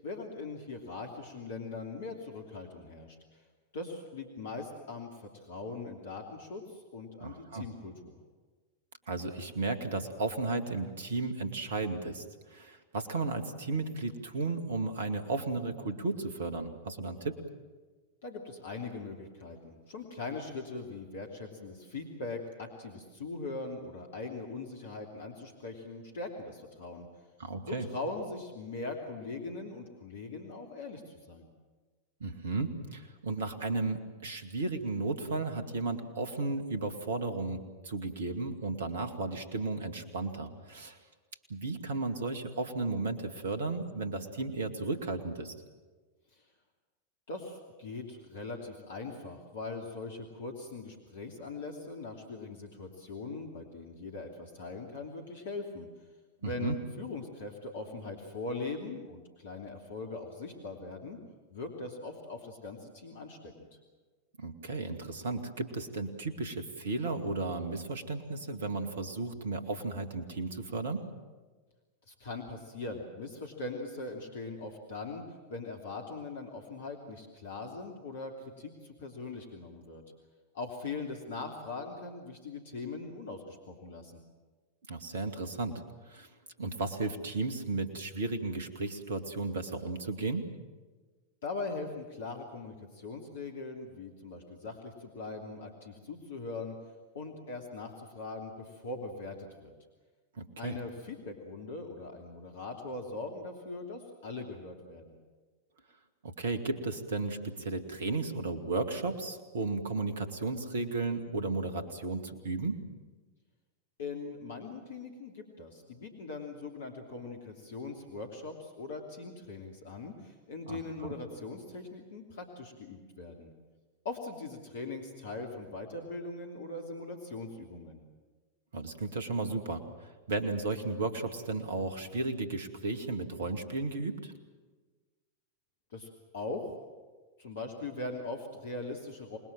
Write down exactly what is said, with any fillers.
während in hierarchischen Ländern mehr Zurückhaltung herrscht. Das liegt meist am Vertrauen in Datenschutz und an die Aha. Teamkultur. Also ich merke, dass Offenheit im Team entscheidend ist. Was kann man als Teammitglied tun, um eine offenere Kultur zu fördern? Hast du da einen Tipp? Da gibt es einige Möglichkeiten. Schon kleine Schritte wie wertschätzendes Feedback, aktives Zuhören oder eigene Unsicherheiten anzusprechen, stärken das Vertrauen. Ah, So okay. trauen sich mehr Kolleginnen und Kollegen auch ehrlich zu sein. Mhm. Und nach einem schwierigen Notfall hat jemand offen Überforderung zugegeben und danach war die Stimmung entspannter. Wie kann man solche offenen Momente fördern, wenn das Team eher zurückhaltend ist? Das geht relativ einfach, weil solche kurzen Gesprächsanlässe nach schwierigen Situationen, bei denen jeder etwas teilen kann, wirklich helfen. Wenn Mhm. Führungskräfte Offenheit vorleben und kleine Erfolge auch sichtbar werden, wirkt das oft auf das ganze Team ansteckend. Okay, interessant. Gibt es denn typische Fehler oder Missverständnisse, wenn man versucht, mehr Offenheit im Team zu fördern? Das kann passieren. Missverständnisse entstehen oft dann, wenn Erwartungen an Offenheit nicht klar sind oder Kritik zu persönlich genommen wird. Auch fehlendes Nachfragen kann wichtige Themen unausgesprochen lassen. Ach, sehr interessant. Und was hilft Teams, mit schwierigen Gesprächssituationen besser umzugehen? Dabei helfen klare Kommunikationsregeln, wie zum Beispiel sachlich zu bleiben, aktiv zuzuhören und erst nachzufragen, bevor bewertet wird. Okay. Eine Feedbackrunde oder ein Moderator sorgen dafür, dass alle gehört werden. Okay, gibt es denn spezielle Trainings oder Workshops, um Kommunikationsregeln oder Moderation zu üben? In manchen Kliniken gibt das. Die bieten dann sogenannte Kommunikationsworkshops oder Teamtrainings an, in denen Aha. Moderationstechniken praktisch geübt werden. Oft sind diese Trainings Teil von Weiterbildungen oder Simulationsübungen. Ja, das klingt ja schon mal super. Werden in solchen Workshops denn auch schwierige Gespräche mit Rollenspielen geübt? Das auch. Zum Beispiel werden oft realistische Rollen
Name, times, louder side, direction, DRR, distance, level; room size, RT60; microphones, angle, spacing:
voice 1, 0.0-3.4 3.7-8.2 18.2-27.1 27.6-31.5 46.3-46.4 47.3-55.9 56.4-61.2 61.5-63.5 72.1-80.0 80.5-84.2 91.4-96.7 97.1-99.7 100.6-105.2 114.0-123.5 124.0-128.0 135.9-136.8 137.4-139.4, left 3 dB, 60° left, 2 dB, 3.0 m, -41 dB
voice 2, 7.2-7.7 9.1-17.4 27.4-27.9 32.2-41.0 41.5-45.6 56.4-56.8 64.4-71.1 84.9-85.7 86.0-86.3 86.6-90.5 100.4-100.8 106.2-112.8 120.7-121.1 128.7-134.3, right 3 dB, 65° right, 9 dB, 2.3 m, -34 dB
27.5 x 20.5 x 7.5 m, 1.3 s
figure-of-eight pair, 90°, 0 cm